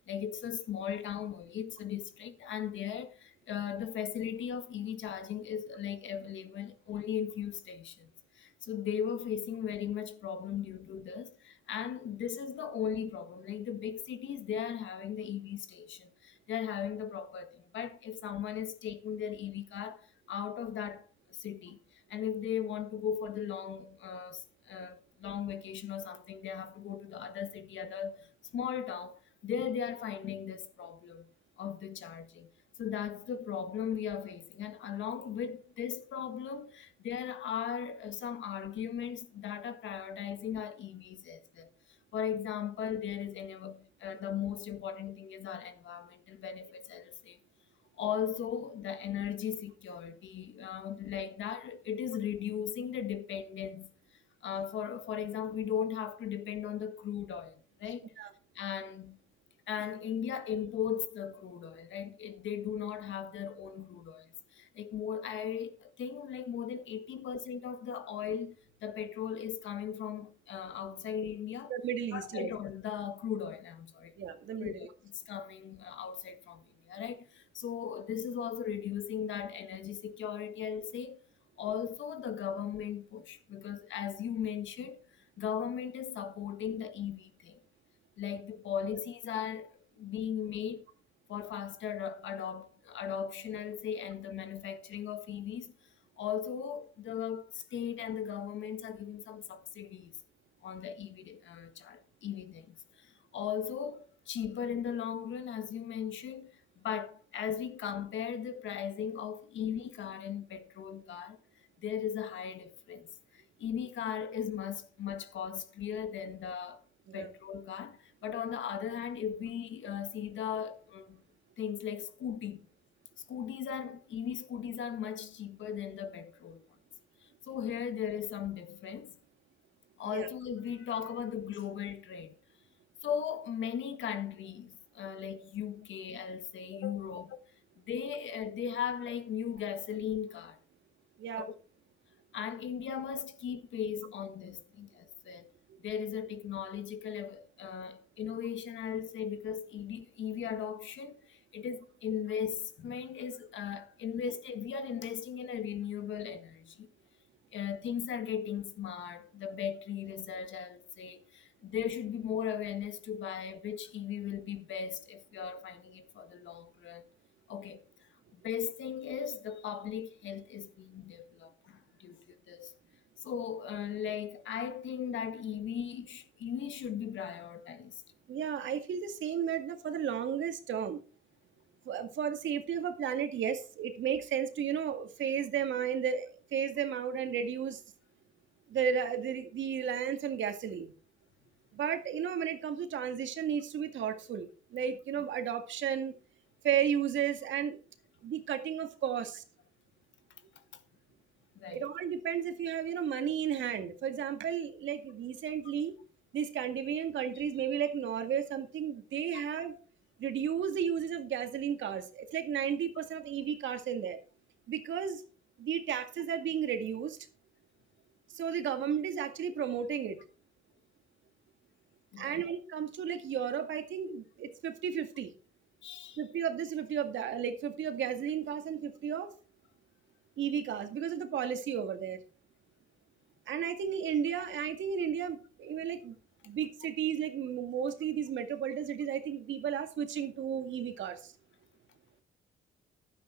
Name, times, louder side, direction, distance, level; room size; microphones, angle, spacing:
voice 1, 0.1-8.1 8.3-31.3 31.6-32.5 32.8-41.7 42.1-47.4 48.0-53.9 54.4-58.1 58.6-59.2 59.7-68.6 68.8-71.7 72.1-74.1 74.6-81.2 81.6-85.0 85.4-87.6 88.2-90.8 91.3-95.7 96.2-100.1 100.6-111.4 111.8-113.1 113.3-116.8 117.1-121.2 121.6-122.7 123.3-126.6 127.2-129.2 130.0-132.4 133.0-137.4 137.8-140.6 141.4-141.5 142.3-145.5 145.8-156.9 157.5-167.0 167.5-167.8 168.4-172.7 173.2-178.0 200.6-200.8 201.6-201.8 222.1-222.4 225.8-226.2, left 8 dB, 70° left, 1.8 m, -38 dB
voice 2, 71.7-72.5 74.2-74.9 117.1-117.3 130.1-130.3 141.2-141.5 178.3-181.0 181.9-187.8 188.7-190.9 191.7-196.1 196.6-197.8 198.2-199.4 201.7-206.0 206.3-209.7 210.2-214.2 214.7-215.2 215.6-217.2 218.3-220.2 222.2-225.3 226.2-229.3 230.4-232.2 233.5-236.2 236.5-241.3, right 8 dB, 70° right, 2.0 m, -33 dB
12.0 x 9.3 x 4.4 m
cardioid pair, 90°, 20 cm